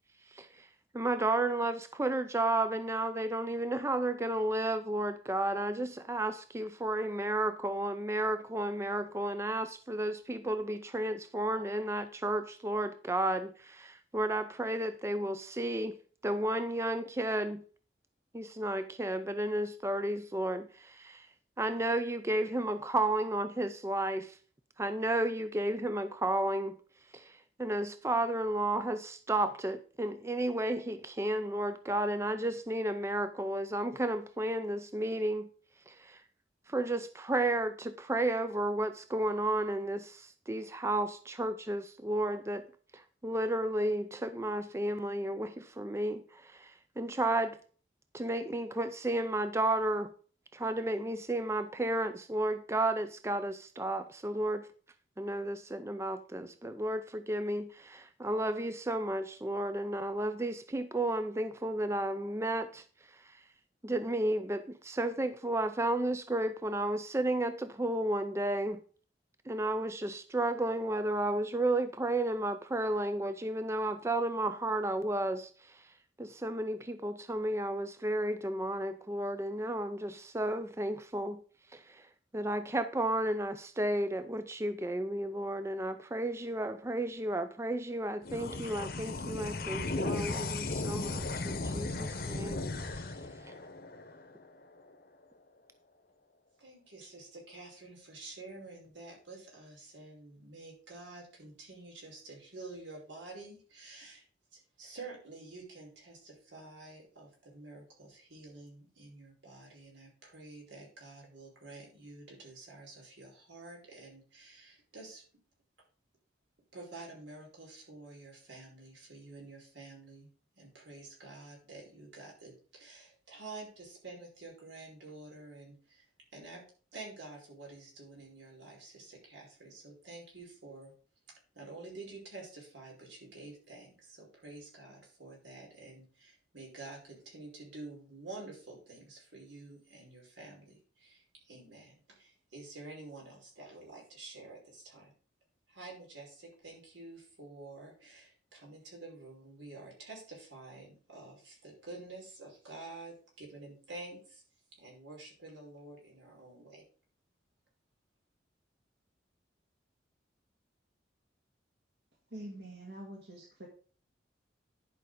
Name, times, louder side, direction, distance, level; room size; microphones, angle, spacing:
voice 1, 0.3-0.7 0.9-16.0 16.2-17.6 18.3-21.3 21.6-24.4 24.8-26.8 27.1-35.5 35.9-36.2 36.7-42.6 42.9-47.6 48.1-50.1 50.5-54.7 55.2-63.4 63.8-68.8 69.5-75.8 76.2-81.4 81.7-82.1 82.3-92.7, right 1 dB, 15° right, 0.4 m, -32 dB
sound 1, 88.2-95.0, left 3 dB, 55° left, 0.9 m, -36 dB
voice 2, 96.6-104.2 104.5-115.2 116.7-126.6 126.9-130.9 131.3-145.1 145.7-154.4 154.7-156.8, right 2 dB, 90° right, 5.2 m, -49 dB
voice 3, 162.3-163.7, right 1 dB, 65° right, 1.9 m, -45 dB
11.0 x 5.4 x 5.0 m
head